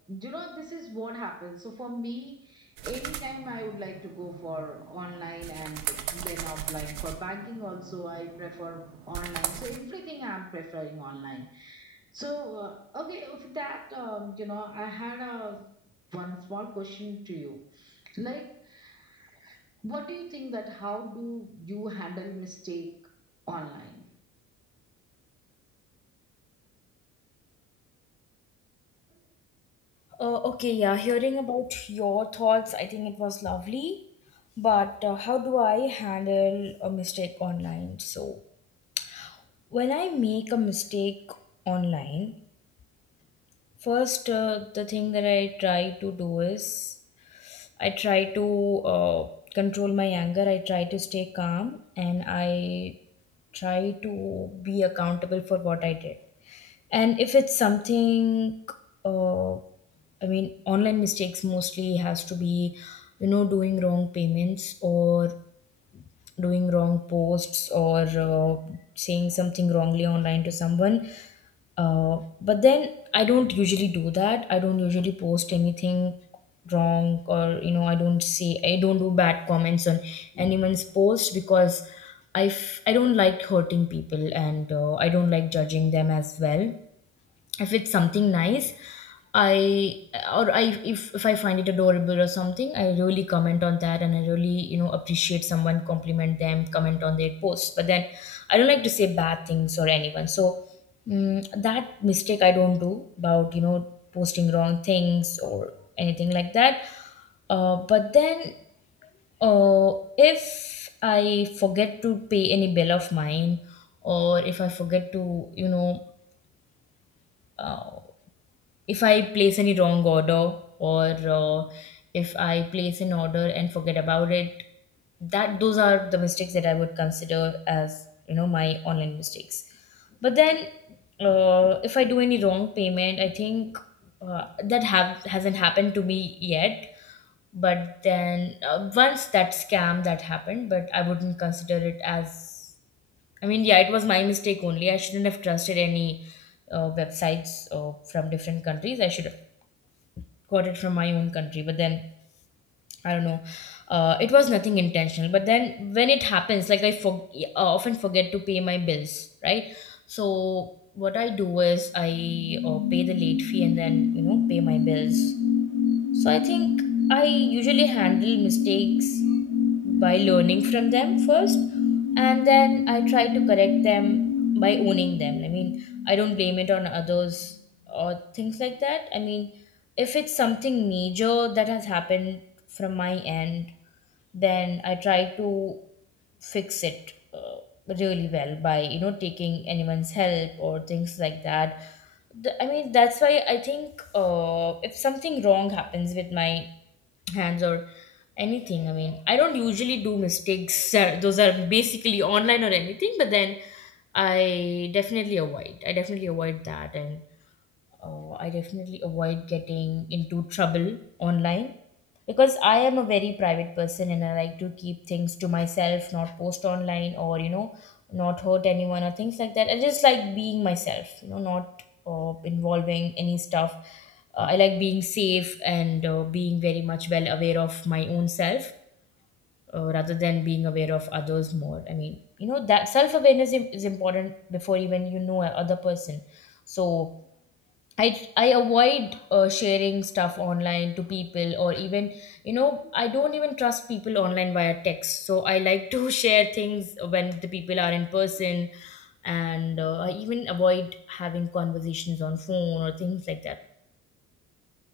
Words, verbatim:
You know, this is what happens. So for me, anytime I would like to go for online and then offline. For banking also, I prefer online. So everything I'm preferring online. So uh, okay, with that, um, you know, I had a one small question to you. Like, what do you think that how do you handle mistake online? Uh, okay, yeah, hearing about your thoughts, I think it was lovely. But uh, how do I handle a mistake online? So, when I make a mistake online, first, uh, the thing that I try to do is I try to uh, control my anger, I try to stay calm, and I try to be accountable for what I did. And if it's something, uh, I mean, online mistakes mostly has to be, you know, doing wrong payments or doing wrong posts or uh, saying something wrongly online to someone. Uh, but then I don't usually do that. I don't usually post anything wrong, or you know, I don't say, I don't do bad comments on anyone's post, because I f- I don't like hurting people, and uh, I don't like judging them as well. If it's something nice, I or I if, if I find it adorable or something, I really comment on that, and I really, you know, appreciate someone, compliment them, comment on their posts. But then I don't like to say bad things or anyone. So mm, that mistake I don't do, about, you know, posting wrong things or anything like that. Uh, but then uh, if I forget to pay any bill of mine, or if I forget to, you know, if I place any wrong order, or uh, if I place an order and forget about it, that those are the mistakes that I would consider as, you know, my online mistakes. But then uh, if I do any wrong payment, I think uh, that have hasn't happened to me yet. But then uh, once that scam that happened, but I wouldn't consider it as, I mean, yeah, it was my mistake only. I shouldn't have trusted any uh, websites uh, from different countries. I should have got it from my own country. But then I don't know. Uh, it was nothing intentional. But then when it happens, like I for, uh, often forget to pay my bills, right? So what I do is I uh, pay the late fee and then, you know, pay my bills. So I think I usually handle mistakes by learning from them first, and then I try to correct them by owning them. I mean, I don't blame it on others or things like that. I mean, if it's something major that has happened from my end, then I try to fix it uh, really well by, you know, taking anyone's help or things like that. The- I mean, that's why I think uh, if something wrong happens with my hands or anything, I mean, I don't usually do mistakes. uh, Those are basically online or anything, but then I definitely avoid. I definitely avoid that, and uh, I definitely avoid getting into trouble online, because I am a very private person and I like to keep things to myself, not post online, or, you know, not hurt anyone or things like that. I just like being myself, you know, not uh, involving any stuff. Uh, I like being safe and uh, being very much well aware of my own self, uh, rather than being aware of others more. I mean, you know, that self awareness is important before even you know a other person. So I I avoid uh, sharing stuff online to people, or even, you know, I don't even trust people online via text. So I like to share things when the people are in person, and uh, I even avoid having conversations on phone or things like that.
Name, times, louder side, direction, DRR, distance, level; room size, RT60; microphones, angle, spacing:
voice 1, 0.1-15.6 16.1-22.9 23.5-24.1 31.1-31.2, right 1 dB, 10° right, 3 dB, 1.9 m, -38 dB
sound 1, 2.8-9.8, right 10 dB, 60° right, 0.8 m, -38 dB
voice 2, 30.2-34.0 34.6-38.4 39.0-39.4 39.7-41.2 41.7-42.3 43.8-46.9 47.3-49.3 49.5-52.9 53.5-56.2 56.5-58.8 59.0-59.6 60.2-65.3 66.4-71.3 71.8-76.1 76.7-86.8 87.5-100.6 101.1-103.8 104.1-105.7 106.0-107.2 107.5-108.5 109.4-116.0 117.6-118.0 118.9-124.5 125.2-128.0 128.3-129.6 130.2-130.7 131.2-133.7 134.2-137.2 137.5-142.7 143.4-149.3 150.5-152.0 153.0-160.7 161.0-165.3 166.1-166.7 167.1-169.2 169.8-171.6 172.2-174.2 174.6-177.6 177.9-179.5 180.0-182.4 182.8-183.7 184.3-185.8 186.4-187.0 187.3-187.6 187.9-192.0 192.3-196.7 197.3-198.1 198.4-207.2 208.0-211.7 212.3-221.7 222.1-224.1 224.3-228.7 229.7-236.2 236.7-237.1 238.0-253.6, left 7 dB, 20° left, 12 dB, 0.4 m, -25 dB
sound 2, 162.0-177.2 177.5-177.6, left 8 dB, 75° left, 0.8 m, -24 dB
7.8 x 4.5 x 5.4 m, 0.71 s
figure-of-eight pair, 55°, 43 cm